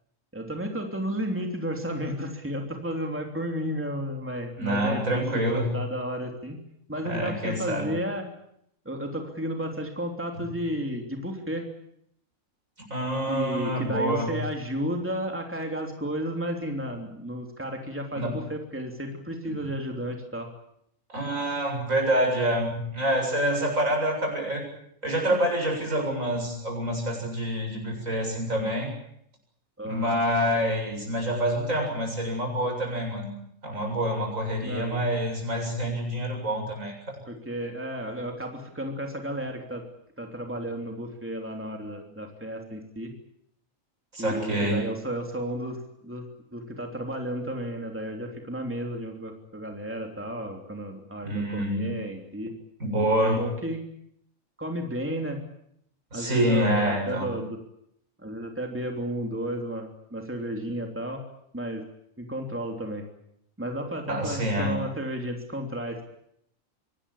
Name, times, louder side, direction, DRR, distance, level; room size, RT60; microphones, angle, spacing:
voice 1, 0.3-6.6 6.9-8.3 8.8-11.7 13.3-20.5 29.8-30.1 34.6-34.9 37.3-39.8 40.2-43.1 44.1-46.2 46.5-52.5 53.2-53.8 54.6-55.4 56.1-57.6 58.2-61.2 61.5-61.8 62.2-63.0 63.6-66.0, equal, 10° right, 2 dB, 3.2 m, -33 dB
voice 2, 4.6-5.7 7.0-7.9 10.4-10.5 12.9-14.3 18.1-18.4 19.5-19.6 21.1-24.6 25.0-28.9 29.8-33.3 33.6-37.2 44.1-44.8 51.2-51.9 52.8-53.5 56.1-57.4 64.1-64.8, equal, 80° right, 2 dB, 8.1 m, -27 dB
25.5 x 19.0 x 8.5 m, 0.74 s
omnidirectional pair, 1.4 m